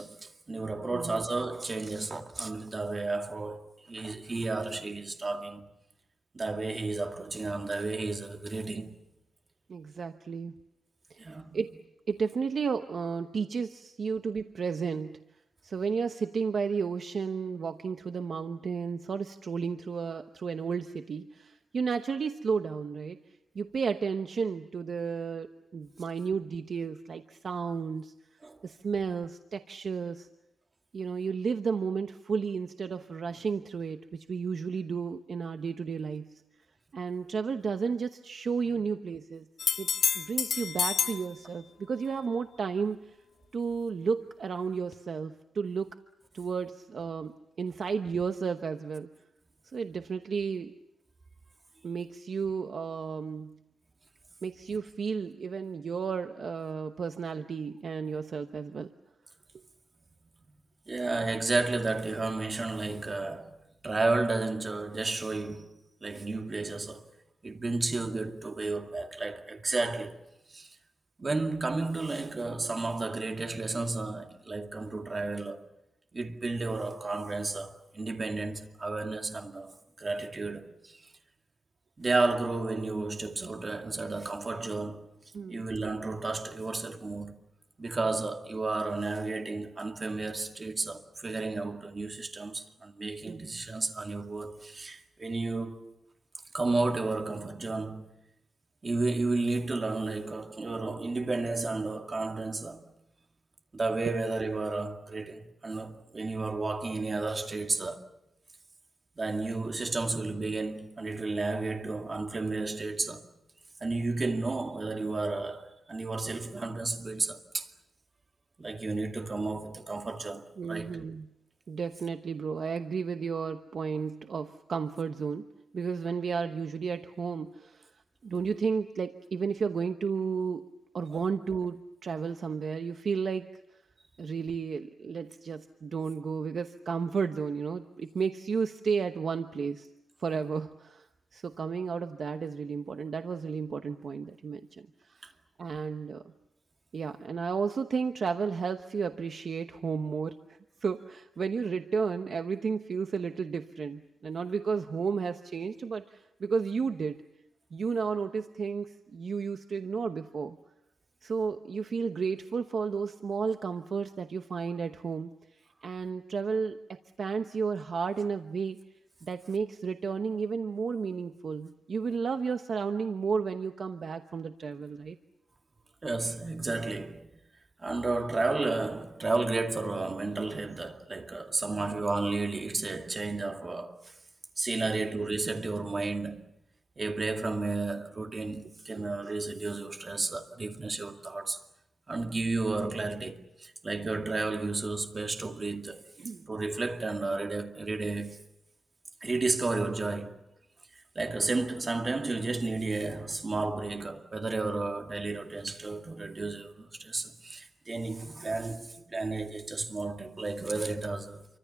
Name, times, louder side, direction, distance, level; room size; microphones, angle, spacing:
voice 1, 0.0-5.7 6.3-9.0 11.2-11.6 28.4-28.6 60.9-63.6 63.8-65.7 66.0-67.0 67.4-70.2 70.5-70.8 71.2-75.7 76.1-81.1 82.0-85.1 85.5-87.3 87.8-95.9 96.5-98.1 98.8-102.9 103.7-108.0 109.2-113.3 113.8-117.7 118.6-121.0 131.1-131.2 145.2-145.3 176.0-177.4 177.8-184.1 184.6-186.5 187.0-191.6 192.1-196.1 196.5-198.4 199.2-200.4 201.2-211.4, right 3 dB, 30° right, 2.3 m, -32 dB
voice 2, 0.9-1.3 9.7-10.5 11.1-11.8 12.1-15.2 15.6-23.2 23.5-28.1 28.6-30.3 30.9-36.4 36.9-39.4 39.8-39.9 40.1-43.2 43.5-45.9 46.3-49.1 49.7-50.7 51.8-53.5 54.4-58.9 85.3-85.6 93.2-93.4 120.6-121.3 121.7-127.9 128.2-130.6 130.9-133.5 134.2-139.9 140.2-141.1 141.3-145.3 145.6-146.2 146.9-157.2 157.7-160.6 161.2-165.3 165.8-168.8 169.2-175.2 181.7-181.9 188.9-189.0 196.2-196.5, right 5 dB, 50° right, 1.0 m, -33 dB
sound 1, 39.6-41.3 44.9-45.0, left 7 dB, 65° left, 0.9 m, -28 dB
28.0 x 25.0 x 7.2 m
wide cardioid pair, 160°, 0 cm